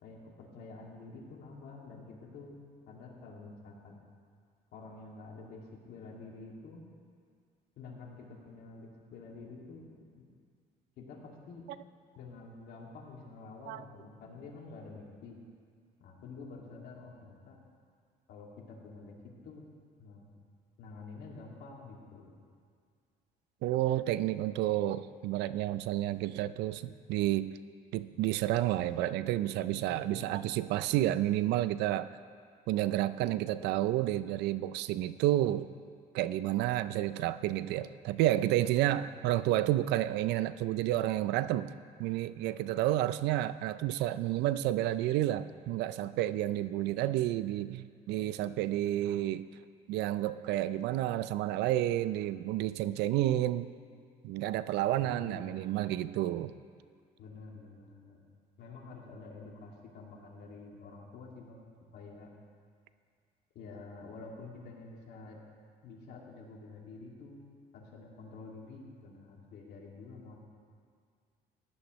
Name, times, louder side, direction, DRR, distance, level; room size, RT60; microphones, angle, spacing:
voice 1, 0.0-2.6 2.9-4.0 4.7-6.8 7.8-10.3 11.0-11.6 12.2-15.4 16.0-17.6 18.3-19.2 19.4-19.6 20.0-20.3 20.8-22.3 29.7-30.3 38.8-39.2 54.9-55.7 57.2-58.2 58.6-62.3 63.5-65.4 65.8-67.4 67.7-70.4, left 3 dB, 70° left, -2 dB, 2.4 m, -49 dB
voice 2, 23.6-27.5 27.9-32.1 32.7-35.7 36.1-41.7 42.0-49.5 49.9-53.7 54.2-56.5, right 14 dB, 85° right, 14 dB, 0.4 m, -30 dB
16.5 x 11.5 x 3.1 m, 2.1 s
cardioid pair, 110°, 17 cm